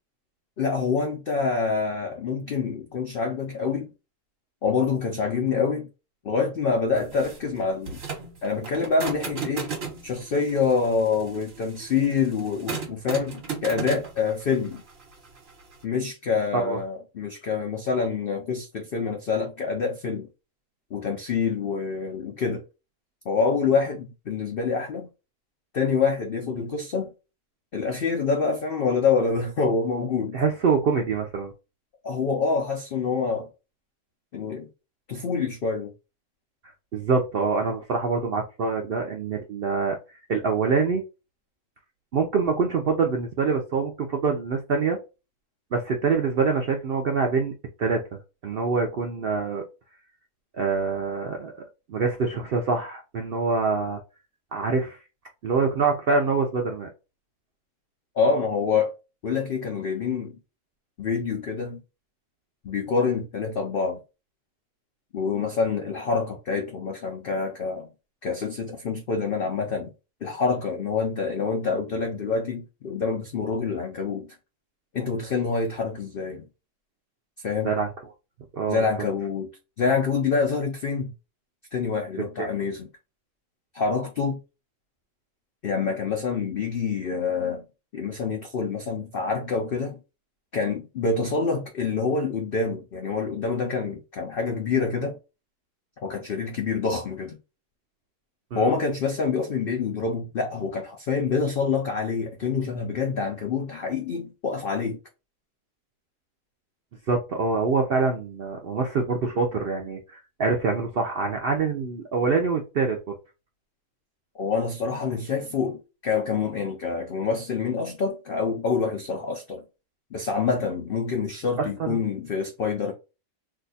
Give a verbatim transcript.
لا هو انت ممكن يكونش عاجبك قوي، هو برضه ما كانش عاجبني قوي لغايه ما بدات اركز مع ال... انا بتكلم بقى من ناحيه ايه، شخصيه وتمثيل و... و- وفاهم كاداء آه، فيلم، مش ك طبعا. مش كمثلا قصه الفيلم نفسها، لا كاداء فيلم وتمثيل و... وكده. هو اول واحد بالنسبه لي احلى، تاني واحد ياخد القصه، الاخير ده بقى فاهم ولا ده ولا ده هو موجود. تحسه كوميدي مثلا. هو اه حاسه ان هو يعني طفولي شويه. بالظبط اه، انا بصراحه برضو معاك في رايك ده، ان ال- الاولاني ممكن ما يكونش مفضل بالنسبه لي، بس هو ممكن مفضل لناس تانية. بس التاني بالنسبه لي انا شايف ان هو جامع بين التلاته، ان هو يكون آه، مجسد الشخصيه صح، من ان هو عارف اللي هو يقنعك فعلا ان هو سبايدر مان. اه ما هو بقول لك ايه، كانوا جايبين فيديو كده بيقارن الثلاثه ببعض، ومثلا الحركه بتاعتهم مثلا ك ك كسلسله افلام سبايدر مان عامه. الحركه ان هو انت لو انت قلت لك دلوقتي اللي قدامك اسمه الراجل العنكبوت، انت متخيل ان هو يتحرك ازاي؟ ده فاهم؟ العنكبوت. اه زي بالظبط. العنكبوت، زي العنكبوت دي بقى ظهرت فين؟ في تاني واحد في اللي هو بتاع التاني. اميزنج. حركته يعني لما كان مثلا بيجي آه، مثلا يدخل مثلا في عركه وكده، كان بيتسلق اللي هو اللي قدامه، يعني هو اللي قدامه ده كان كان حاجه كبيره كده، هو كان شرير كبير ضخم كده. فهو ما مم. كانش مثلا بيقف من بعيد ويضربه، لا هو كان حرفيا بيتسلق عليه كأنه شبه بجد عنكبوت حقيقي وقف عليك. بالظبط اه، هو فعلا ممثل برضو شاطر يعني، عارف يعمله صح عن عن الاولاني والتالت برضه. هو انا الصراحه مش شايفه ك كم يعني ك- كممثل مين اشطر، كأو اول واحد الصراحه اشطر، بس عامه ممكن مش شرط اشطر. يكون في سبايدر.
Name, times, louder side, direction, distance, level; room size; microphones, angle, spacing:
voice 1, 0.6-3.9 4.6-5.9 6.2-8.0 8.4-9.7 10.0-14.8 15.8-20.3 20.9-22.6 23.3-25.1 25.7-27.1 27.7-30.4 32.0-33.5 34.3-34.7 35.1-35.9 58.2-58.9 59.2-60.4 61.0-61.8 62.6-64.0 65.1-67.9 68.2-69.9 70.2-74.3 74.9-76.5 77.4-77.7 78.7-79.5 79.8-81.1 81.7-82.9 83.7-84.4 85.6-87.6 87.9-90.0 90.5-95.2 96.0-97.4 98.5-105.0 114.4-119.6 120.1-122.9, left 5 dB, 85° left, 0.5 m, -26 dB
sound 1, 7.0-15.8, right 5 dB, 45° right, 1.1 m, -36 dB
voice 2, 30.3-31.5 36.9-40.0 40.3-41.0 42.1-45.0 45.7-47.5 47.8-48.0 48.4-49.6 50.6-51.5 51.9-54.0 54.5-55.0 55.4-56.9 77.6-77.9 78.5-78.8 82.4-82.5 98.5-98.7 107.1-113.0 121.6-122.0, right 4 dB, 90° right, 0.5 m, -25 dB
2.7 x 2.3 x 3.9 m
omnidirectional pair, 1.7 m